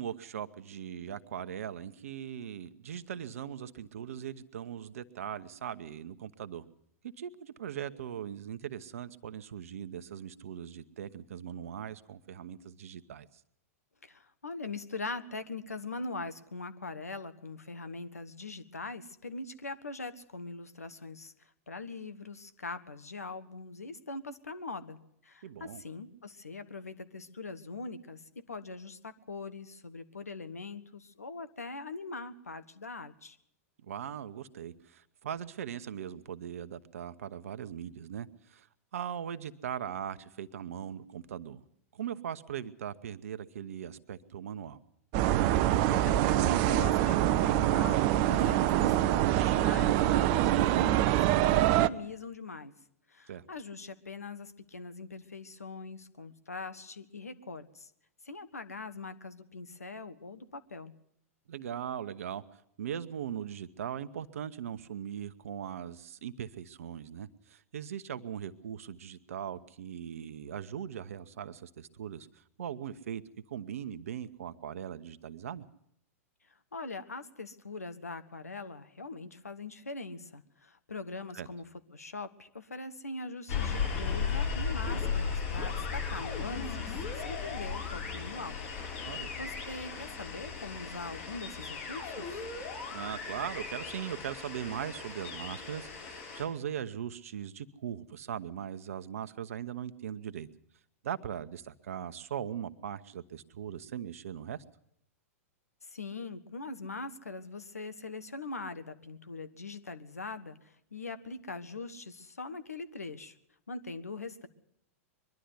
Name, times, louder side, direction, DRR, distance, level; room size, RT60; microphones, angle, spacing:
voice 1, 0.0-6.6 7.2-13.3 25.4-25.8 33.8-38.7 38.9-41.6 41.9-44.8 53.3-53.5 61.5-62.4 62.8-72.3 72.6-73.2 73.5-75.6 81.3-81.5 89.0-89.3 92.9-100.5 101.0-104.6, right 9 dB, 65° right, 14 dB, 1.0 m, -40 dB
voice 2, 14.0-21.3 21.7-25.0 25.2-33.4 45.9-52.7 53.1-57.9 58.2-60.9 76.7-81.6 81.9-88.6 88.9-92.4 105.8-113.3 113.7-114.5, left 3 dB, 90° left, 11 dB, 1.3 m, -42 dB
sound 1, 45.1-51.9, right 13 dB, 45° right, 0.7 m, -25 dB
sound 2, 83.5-96.4, left 5 dB, 55° left, 6.7 m, -36 dB
22.5 x 12.0 x 9.6 m, 0.72 s
figure-of-eight pair, 105°, 8 cm